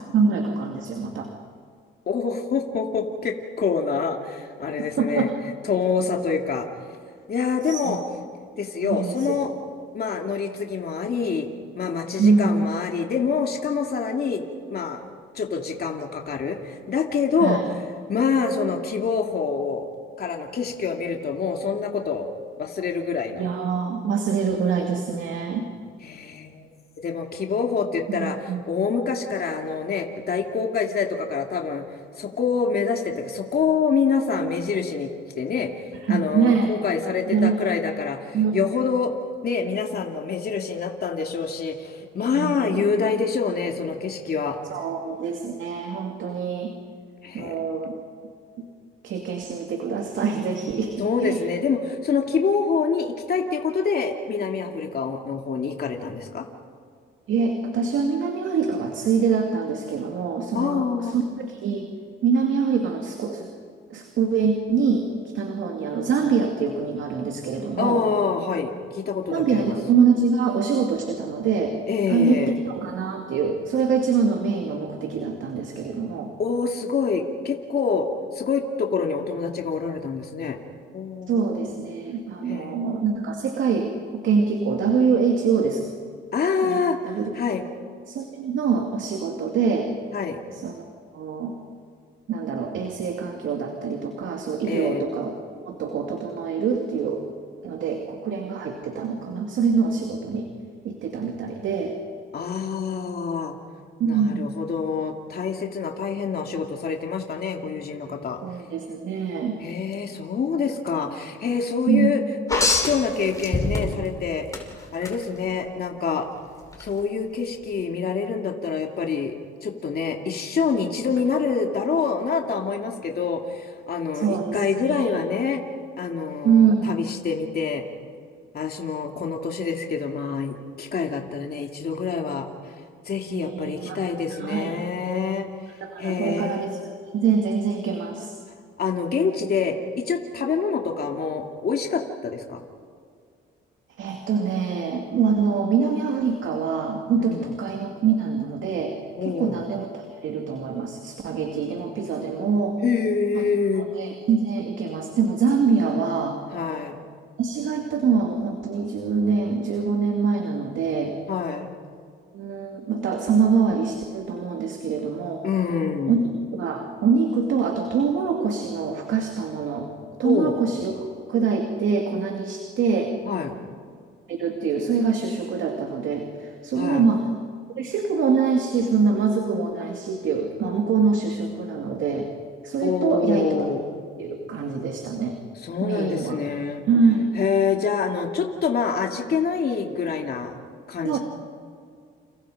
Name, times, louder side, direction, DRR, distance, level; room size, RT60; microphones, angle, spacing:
voice 1, 0.1-1.3 5.0-5.3 7.6-8.0 8.8-9.5 12.2-12.5 17.4-17.7 23.4-25.7 28.1-28.6 36.0-36.8 37.2-37.6 38.3-38.7 42.3-42.8 44.7-46.7 47.3-48.0 49.0-51.4 57.3-61.9 62.2-63.5 63.9-65.1 65.3-68.0 69.3-71.8 72.1-76.3 81.3-85.8 86.6-87.3 88.1-89.9 90.5-90.9 91.1-91.5 92.3-95.3 95.7-97.2 97.6-100.5 100.8-101.9 104.0-104.5 107.9-108.0 108.4-109.6 111.9-112.1 124.1-125.1 126.4-126.9 133.3-134.0 134.3-134.7 135.8-136.8 137.1-138.3 144.0-149.0 149.2-152.8 153.3-153.4 153.8-156.4 157.4-161.1 162.3-165.4 166.1-169.9 170.2-170.9 171.3-173.1 174.3-177.3 177.7-182.3 182.6-183.7 184.2-185.4 185.8-186.4 186.9-187.3 191.0-191.2, right 5 dB, 75° right, 3 dB, 2.6 m, -24 dB
voice 2, 2.1-6.7 7.3-8.0 8.6-9.5 9.9-11.5 11.8-14.4 14.7-15.0 15.3-17.6 18.1-19.9 20.2-22.3 22.6-23.5 26.0-26.7 27.0-28.4 28.6-31.8 32.2-35.1 35.4-35.7 36.1-39.1 39.4-44.6 47.2-47.6 51.0-56.4 60.5-61.2 67.8-69.7 71.9-72.5 76.4-78.1 78.3-80.6 80.9-81.7 82.5-82.9 86.3-87.6 90.1-90.4 94.7-95.0 102.3-103.5 104.0-108.4 109.6-112.2 112.5-114.5 114.8-116.3 116.8-119.3 119.6-125.6 126.0-127.8 128.5-132.5 133.0-135.5 136.0-136.7 138.8-142.6 147.2-147.5 149.2-149.6 152.8-153.8 156.5-157.0 161.3-161.7 165.4-166.1 170.2-170.5 173.2-173.5 176.8-177.0 182.8-183.8 185.6-186.8 187.4-190.5 190.9-191.2, left 5 dB, 50° left, 2 dB, 2.8 m, -26 dB
sound 1, 112.5-114.1 114.5-115.2 116.7-116.8, left 2 dB, 15° left, 5.5 m, -24 dB
30.0 x 29.5 x 5.1 m, 2.1 s
cardioid pair, 90°, 20 cm